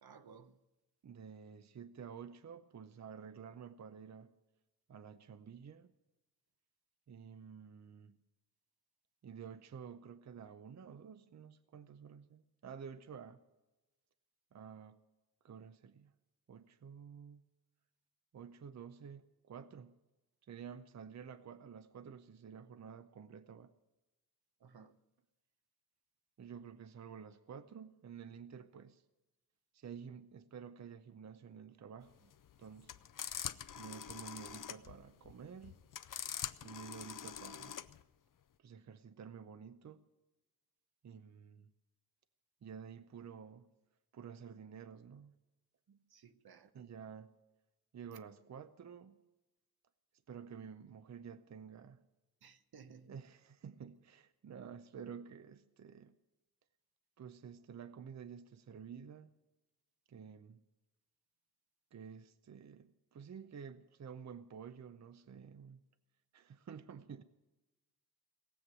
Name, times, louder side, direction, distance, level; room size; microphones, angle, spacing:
voice 1, 0.0-0.5 24.6-24.9 46.1-46.8 52.4-53.1, right 6 dB, 75° right, 1.0 m, -58 dB
voice 2, 1.0-4.3 4.9-5.9 7.1-8.2 9.2-13.4 14.5-15.0 15.4-16.1 16.5-17.4 18.3-20.0 20.4-23.7 26.4-29.0 29.7-32.3 32.6-32.9 33.8-35.8 36.6-37.8 38.6-40.0 41.0-41.7 42.6-43.7 44.1-45.3 45.9-46.0 46.7-47.3 47.9-49.2 50.3-52.0 53.1-56.1 57.2-59.3 60.1-60.6 61.9-65.8 66.3-67.2, right 7 dB, 45° right, 0.6 m, -51 dB
sound 1, 32.1-38.0, left 9 dB, 55° left, 0.6 m, -45 dB
18.5 x 7.7 x 9.6 m
wide cardioid pair, 170°, 38 cm